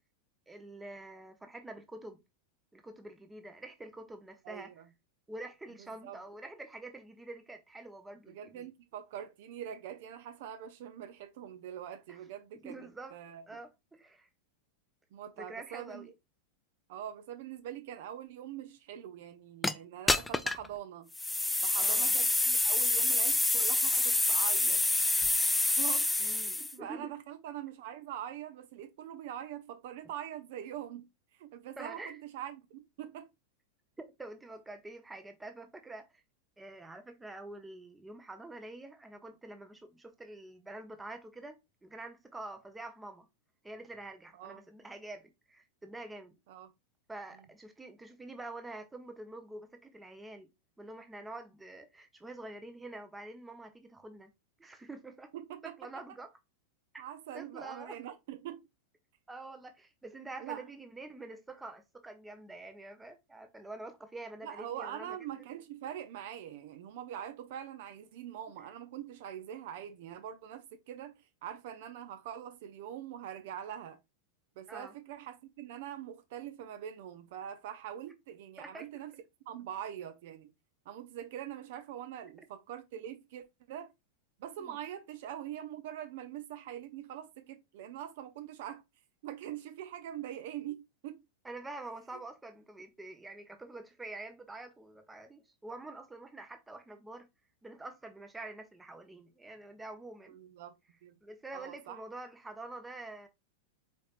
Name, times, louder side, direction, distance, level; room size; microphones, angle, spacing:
voice 1, 0.5-2.2 2.7-4.7 5.3-8.7 12.1-12.2 12.6-13.2 13.5-14.3 15.4-16.1 21.8-22.1 26.2-27.1 31.8-32.2 34.2-36.1 36.6-43.3 43.6-46.4 47.1-50.5 50.8-54.3 54.6-55.3 55.6-56.3 57.3-58.0 59.3-65.2 74.7-74.9 78.6-78.9 84.6-84.8 91.4-97.3 97.6-100.4 101.2-103.3, right 2 dB, 10° right, 0.8 m, -46 dB
voice 2, 4.4-4.9 5.8-6.2 8.3-13.6 15.1-16.1 16.9-21.1 21.6-24.8 25.6-33.3 44.4-44.6 46.5-46.7 47.3-47.5 55.3-55.7 57.0-58.6 60.4-60.7 64.4-74.0 74.6-79.1 79.5-80.5 80.9-83.9 84.4-88.8 89.2-91.2 100.3-100.7 101.0-101.2 101.5-102.0, right 10 dB, 50° right, 0.6 m, -43 dB
sound 1, 19.6-19.7 20.1-20.7 21.1-26.7, left 2 dB, 5° left, 0.4 m, -27 dB
4.4 x 4.2 x 2.4 m
figure-of-eight pair, 90°, 0 cm